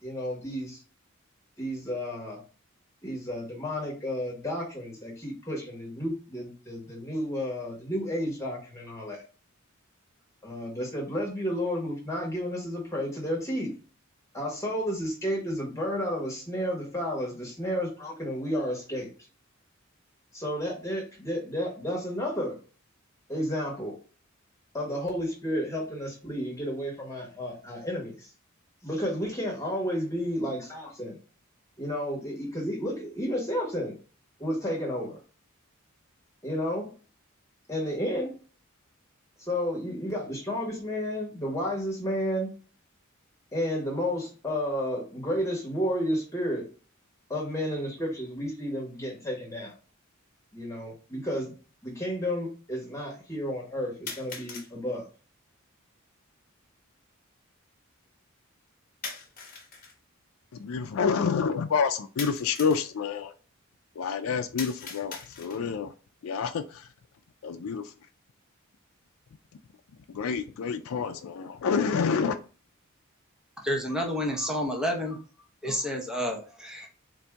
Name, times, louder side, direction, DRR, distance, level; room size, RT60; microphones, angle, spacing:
voice 1, 0.0-0.8 1.6-2.4 3.0-9.2 10.4-13.7 14.3-19.1 20.3-22.6 23.3-23.9 24.7-28.3 28.8-31.2 31.8-33.9 34.4-35.2 36.4-36.9 37.7-38.3 39.4-42.5 43.5-46.7 47.3-49.7 50.5-51.5 51.8-55.1, equal, 15° left, -2 dB, 1.2 m, -32 dB
sound 1, 49.7-49.8 50.8-50.9 54.1-54.7 59.0-60.0 62.2-62.9 64.6-65.7, left 5 dB, 40° left, 1.0 m, -40 dB
voice 2, 60.6-63.3 64.0-65.9 66.2-66.6 67.4-67.8 70.1-72.4, left 6 dB, 75° left, 6 dB, 0.4 m, -28 dB
voice 3, 73.6-75.2 75.6-76.9, equal, 5° right, 0 dB, 0.7 m, -30 dB
4.0 x 2.6 x 3.3 m, 0.37 s
head